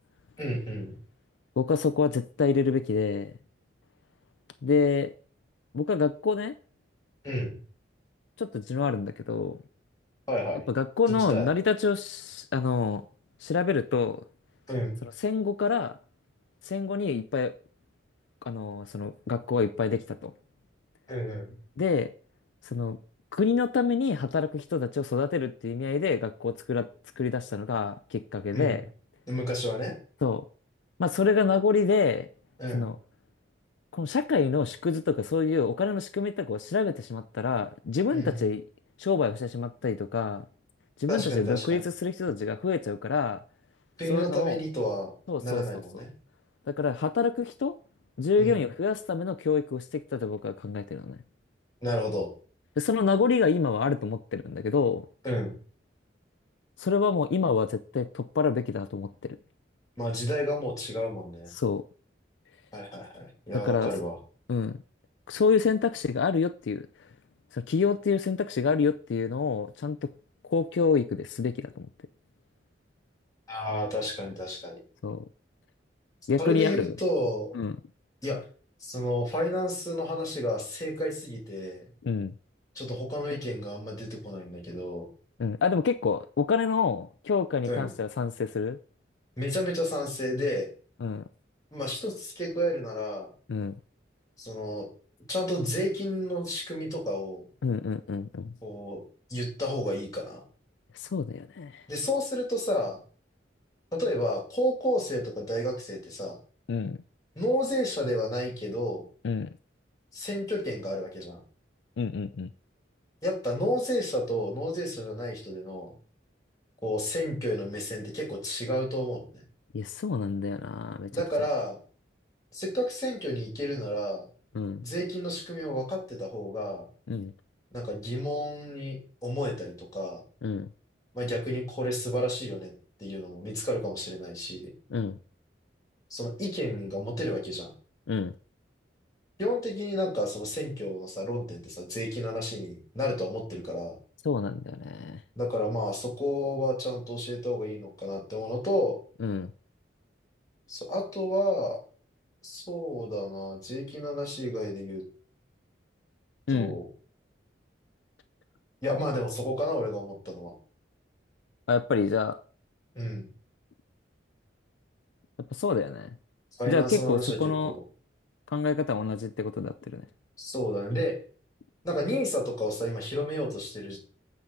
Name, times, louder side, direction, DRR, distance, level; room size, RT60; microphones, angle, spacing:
voice 1, 0.4-0.9 7.2-7.6 10.3-10.7 11.3-11.5 14.7-15.0 21.1-21.5 28.5-28.8 29.3-29.9 32.6-32.9 38.1-38.4 41.1-41.9 44.0-45.1 45.4-46.1 48.4-48.6 51.8-52.3 55.2-55.6 60.0-61.5 62.7-64.2 73.5-74.8 76.4-77.5 78.2-78.4 78.8-81.8 82.7-85.1 87.7-87.9 89.4-90.7 91.7-93.3 94.4-94.9 95.3-97.5 98.6-99.0 99.3-100.4 101.9-103.0 103.9-106.4 107.4-109.0 110.1-111.4 113.2-115.9 116.8-119.4 121.1-121.8 122.5-124.3 124.8-126.9 127.7-130.2 131.1-132.7 133.0-134.7 136.1-137.7 139.4-144.0 145.4-149.0 150.7-151.8 152.4-155.0 156.5-156.8 158.8-160.5 162.9-163.3 166.6-167.4 167.6-167.8 170.4-171.2 171.8-174.0, left 1 dB, 20° left, 1 dB, 2.9 m, -31 dB
voice 2, 1.6-3.3 4.6-5.1 5.7-6.6 8.4-9.6 10.7-13.0 13.4-14.2 15.0-16.0 16.6-17.5 18.5-20.3 21.8-22.1 22.7-23.0 23.3-26.9 27.2-28.8 30.2-30.4 31.0-32.3 32.7-32.9 33.9-38.6 39.0-40.4 41.0-43.4 44.1-44.6 45.3-45.6 46.7-47.7 48.2-51.2 52.8-55.0 56.8-59.4 61.5-61.8 63.5-63.9 64.5-64.8 65.3-66.9 67.5-70.0 70.5-71.8 75.0-75.2 76.3-76.9 77.5-77.7 82.0-82.3 85.4-88.8 91.0-91.2 93.5-93.7 97.6-98.5 100.9-101.8 106.7-107.0 109.2-109.5 112.0-112.5 119.7-121.1 124.5-124.8 127.1-127.3 130.4-130.7 134.9-135.2 138.1-138.3 144.2-145.2 149.2-149.5 156.5-156.8 161.7-162.4 165.5-166.1 166.7-167.7 168.5-170.0, left 5 dB, 80° left, 10 dB, 0.4 m, -27 dB
8.8 x 3.7 x 5.4 m, 0.40 s
head